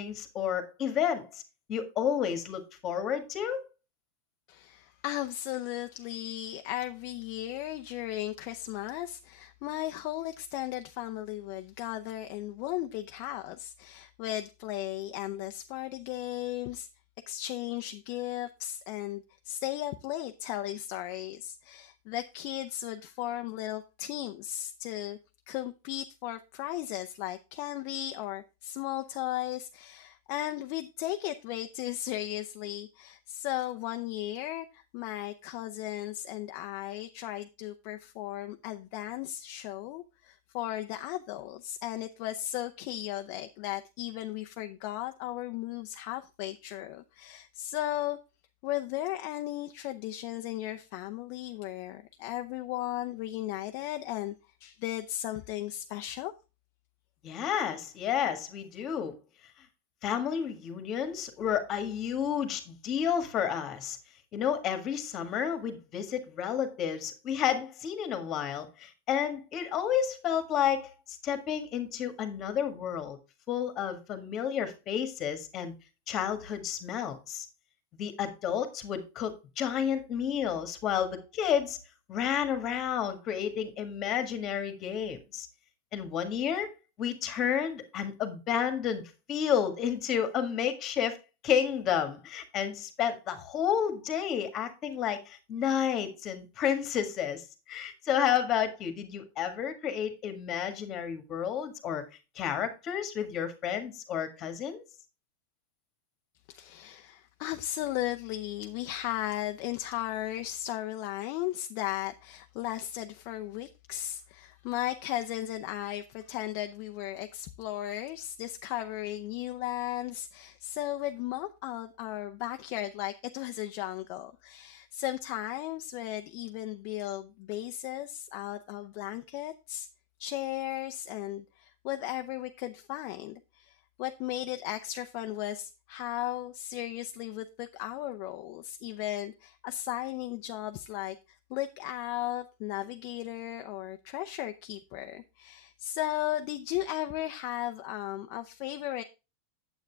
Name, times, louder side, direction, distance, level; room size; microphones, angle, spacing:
voice 1, 0.0-1.4 1.7-3.6 57.2-59.1 60.0-64.0 64.3-73.2 73.5-75.7 76.1-77.4 78.0-81.8 82.1-85.5 85.9-86.7 87.0-91.2 91.4-102.0 102.3-104.8, left 8 dB, 25° left, 1.7 m, -31 dB
voice 2, 4.5-16.9 17.3-25.2 25.5-48.2 48.6-54.3 54.6-56.3 106.5-129.9 130.2-141.2 141.5-149.0, left 14 dB, 40° left, 0.6 m, -36 dB
9.2 x 8.1 x 3.4 m
supercardioid pair, 170°, 0 cm